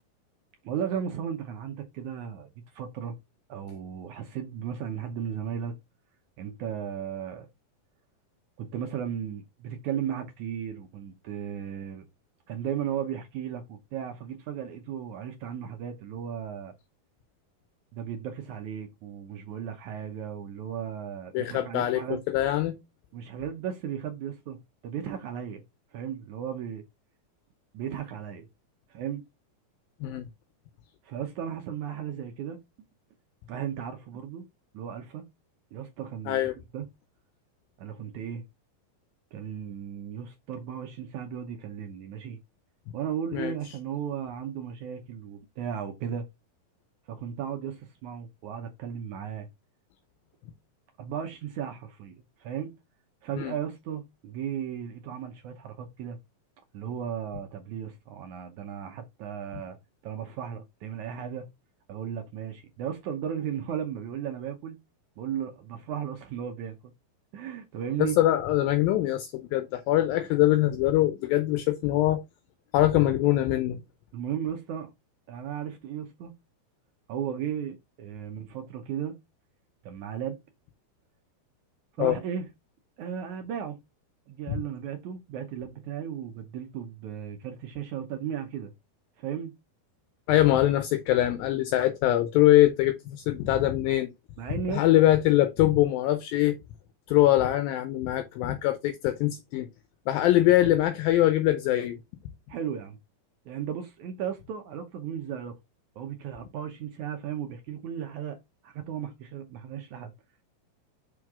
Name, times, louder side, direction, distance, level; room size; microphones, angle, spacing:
voice 1, 0.6-3.2 3.5-5.7 6.4-7.5 8.6-12.0 12.5-16.7 17.9-22.2 23.1-25.6 25.9-26.8 27.7-28.5 28.9-29.2 31.0-32.6 33.5-34.5 34.7-35.2 35.7-36.9 37.8-38.4 39.3-42.4 42.9-46.2 47.1-49.5 51.0-52.7 53.2-56.2 56.7-59.8 60.0-61.5 61.9-64.8 65.2-66.8 67.3-68.2 74.1-74.9 75.3-76.3 77.1-79.2 79.8-80.4 82.0-82.5 83.0-83.8 84.3-88.7 89.2-89.5 94.4-94.9 102.5-103.0 103.5-105.5 106.0-108.4 108.6-110.1, right 8 dB, 75° right, 1.8 m, -35 dB
voice 2, 21.3-22.0 22.3-22.8 30.0-30.3 36.3-36.5 43.3-43.5 53.4-53.5 68.0-72.2 72.7-73.8 82.0-82.2 84.5-84.6 90.3-94.1 94.7-96.6 97.1-99.7 100.1-102.0, left 14 dB, 80° left, 2.4 m, -23 dB
6.3 x 5.5 x 3.6 m
omnidirectional pair, 4.3 m